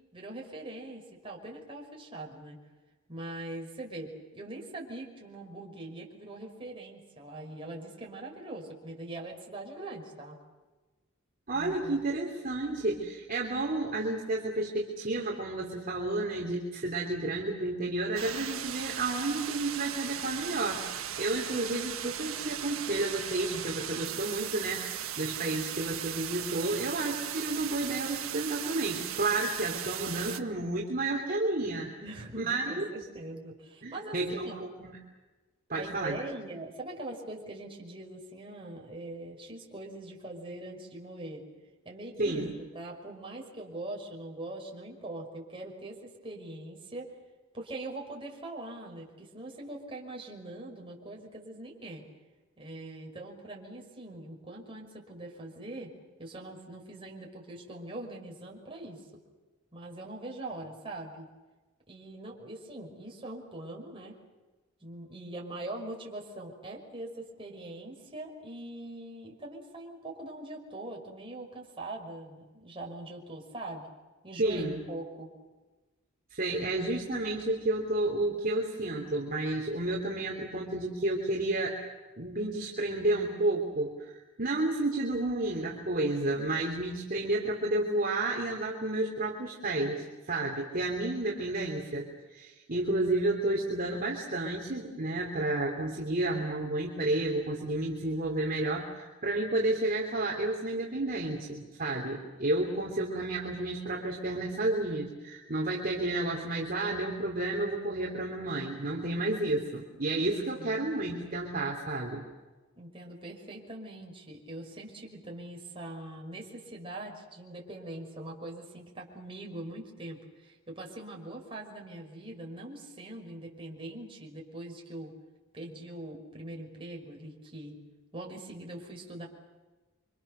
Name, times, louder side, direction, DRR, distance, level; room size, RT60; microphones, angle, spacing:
voice 1, 0.1-2.6 3.1-10.4 11.5-12.0 32.0-34.6 35.7-41.4 41.8-42.5 42.7-47.1 47.5-52.0 52.6-55.9 56.2-59.0 59.7-61.3 61.9-64.2 64.8-73.9 74.2-75.3 110.2-110.9 112.7-125.1 125.5-127.8 128.1-129.3, right 1 dB, 25° right, -1 dB, 5.7 m, -42 dB
voice 2, 11.5-31.9 32.4-32.8 33.8-35.0 35.7-36.2 42.2-42.5 74.4-74.8 76.3-81.8 82.2-112.2, right 2 dB, 45° right, -2 dB, 3.3 m, -31 dB
sound 1, 18.2-30.4, right 10 dB, 85° right, 1.4 m, -37 dB
29.0 x 25.5 x 6.9 m, 1.2 s
head